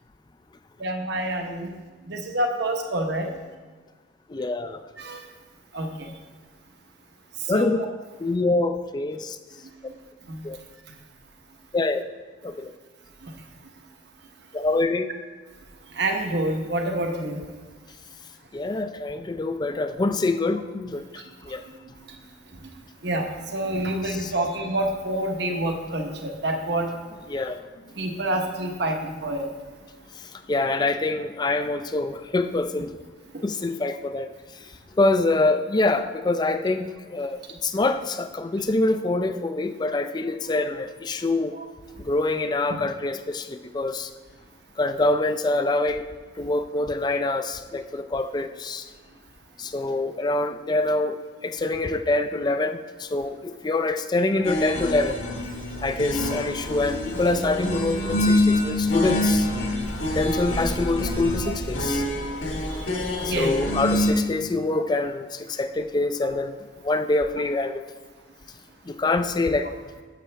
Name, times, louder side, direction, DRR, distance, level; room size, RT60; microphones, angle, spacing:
voice 1, 0.8-1.8 2.1-3.3 5.0-5.2 5.7-6.1 7.5-7.9 10.3-10.4 13.2-13.3 15.9-17.4 23.0-26.9 28.0-29.5 41.5-41.6 42.7-42.8 63.3-63.5 66.2-66.3, right 1 dB, 60° right, 3 dB, 1.0 m, -27 dB
voice 2, 4.3-4.8 7.5-7.8 8.2-9.4 10.4-10.6 11.7-12.0 12.4-12.7 14.5-15.1 18.5-21.0 21.5-21.6 24.1-24.3 27.3-27.6 30.5-32.9 33.4-34.3 35.0-41.5 42.0-44.1 44.8-46.0 46.4-48.8 49.6-51.2 51.4-55.2 55.8-59.5 60.2-62.0 63.1-66.5 66.8-67.8 68.9-69.7, left 2 dB, 20° left, 10 dB, 0.3 m, -25 dB
sound 1, 54.4-64.1, left 1 dB, 70° left, 1.4 m, -26 dB
9.9 x 7.3 x 3.3 m, 1.4 s
head